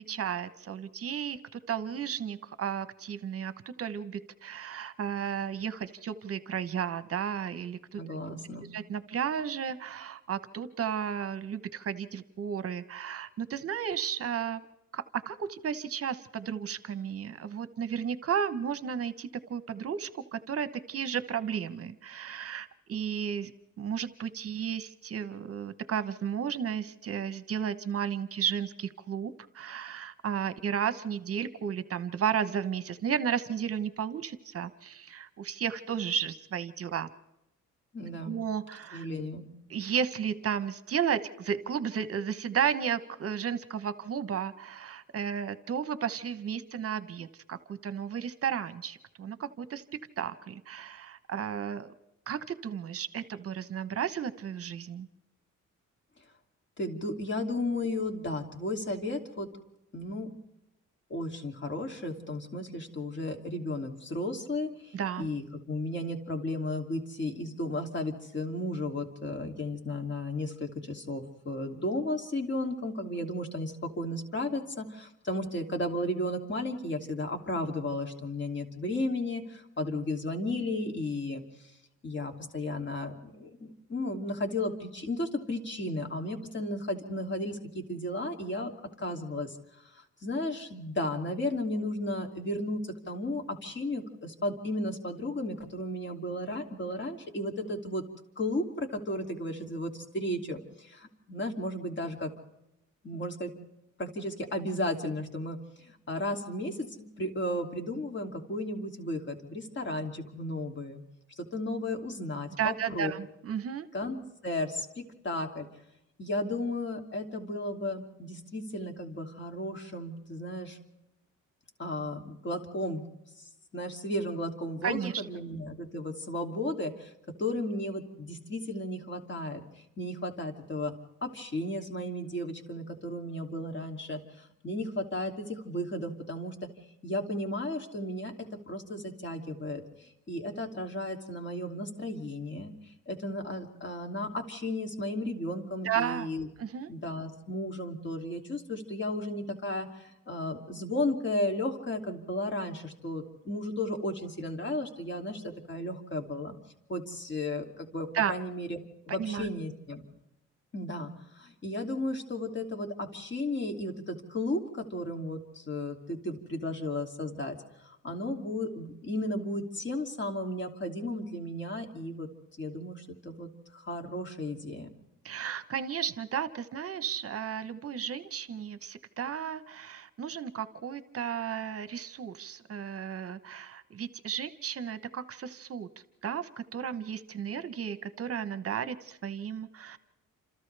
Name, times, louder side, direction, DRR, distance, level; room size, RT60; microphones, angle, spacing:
voice 1, 0.0-3.5 3.8-8.2 8.7-14.6 14.9-23.5 23.8-37.1 38.2-39.1 39.7-51.9 52.3-55.1 64.9-65.3 112.6-113.9 124.8-125.1 145.8-146.3 146.6-146.9 158.1-158.3 159.1-159.5 175.2-185.9 186.2-190.0, right 8 dB, 50° right, 13 dB, 1.0 m, -33 dB
voice 2, 8.0-8.7 37.9-38.3 38.9-39.4 56.8-59.5 59.9-60.3 61.1-81.7 82.0-88.7 89.0-98.0 98.4-102.3 103.0-103.5 104.0-111.0 111.4-113.1 113.9-114.2 114.4-115.7 116.2-120.8 121.8-123.0 123.4-127.1 127.4-129.6 130.0-130.9 131.2-136.7 137.0-142.7 143.1-146.5 146.9-156.5 156.9-158.8 159.1-160.0 160.7-172.3 172.6-174.9, left 1 dB, 40° left, 4 dB, 2.8 m, -34 dB
29.0 x 27.0 x 3.4 m, 0.88 s
cardioid pair, 120°, 30 cm